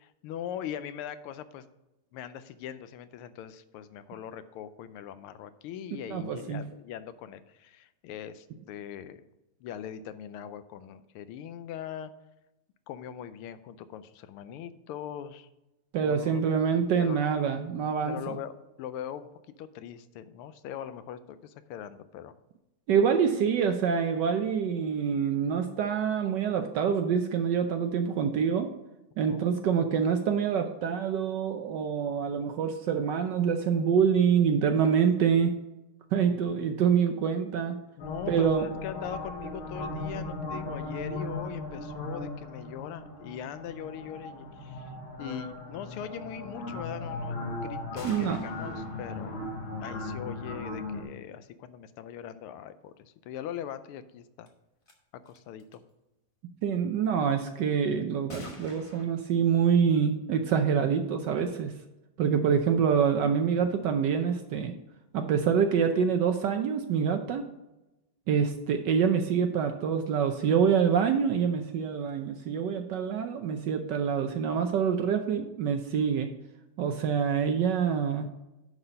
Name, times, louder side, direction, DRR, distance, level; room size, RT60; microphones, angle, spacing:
voice 1, 0.0-1.6 2.1-9.2 9.6-12.1 12.9-15.5 16.0-16.4 17.0-17.2 18.0-19.3 19.6-22.3 29.2-29.7 36.2-36.8 38.0-44.9 45.2-49.4 49.8-54.5 55.3-55.8 68.4-68.5, left 9 dB, 85° left, 13 dB, 1.5 m, -41 dB
voice 2, 6.1-6.6 15.9-18.4 22.9-28.7 29.2-35.5 36.1-37.8 38.3-38.7 48.0-48.4 56.6-61.7 62.2-64.7 65.1-67.4 68.3-76.3 76.8-78.2, right 7 dB, 70° right, 6 dB, 1.1 m, -26 dB
sound 1, 38.0-51.0, left 2 dB, 65° left, 2.0 m, -38 dB
sound 2, 48.0-50.8 54.5-54.6 54.9-55.0 55.3-55.8 58.3-59.1, left 1 dB, 35° left, 0.5 m, -47 dB
9.8 x 4.1 x 5.2 m, 0.97 s
omnidirectional pair, 2.4 m